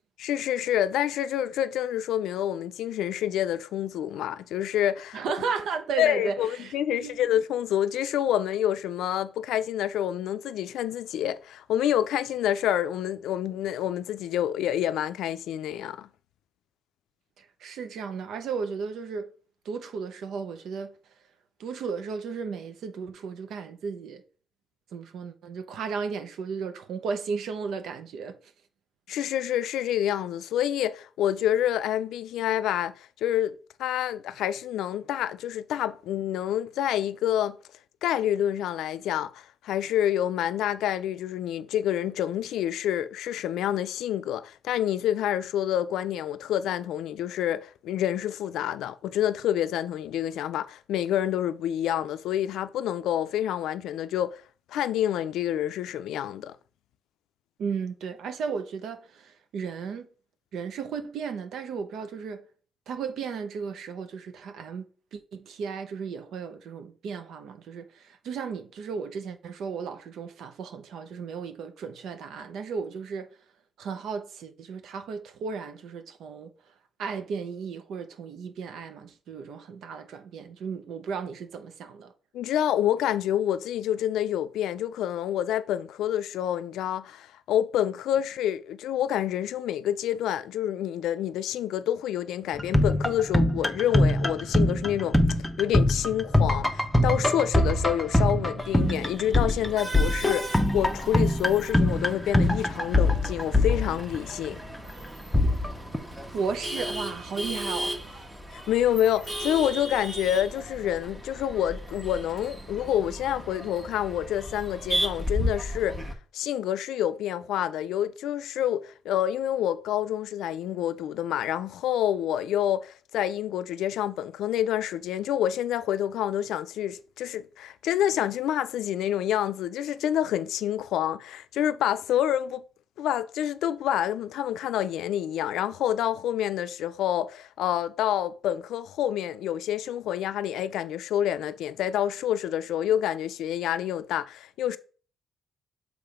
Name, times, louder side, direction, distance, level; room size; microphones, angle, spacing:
voice 1, 0.2-5.2 6.0-16.1 29.1-37.6 38.0-54.4 54.7-56.6 82.3-104.6 108.5-116.0 116.3-132.6 133.0-144.8, left 11 dB, 90° left, 0.4 m, -28 dB
voice 2, 5.1-7.1 17.4-19.3 19.6-20.9 21.6-24.2 24.9-28.4 57.6-60.1 60.5-62.4 62.9-73.3 73.8-76.5 77.0-82.1 106.3-108.2, right 5 dB, 75° right, 0.7 m, -35 dB
sound 1, 92.5-104.5 105.3-106.0, left 1 dB, 5° left, 0.6 m, -23 dB
Male speech man speaking / Laughter / Chatter, 98.6-116.1, equal, 15° right, 1.1 m, -36 dB
6.8 x 3.1 x 4.9 m
cardioid pair, 120°, 0 cm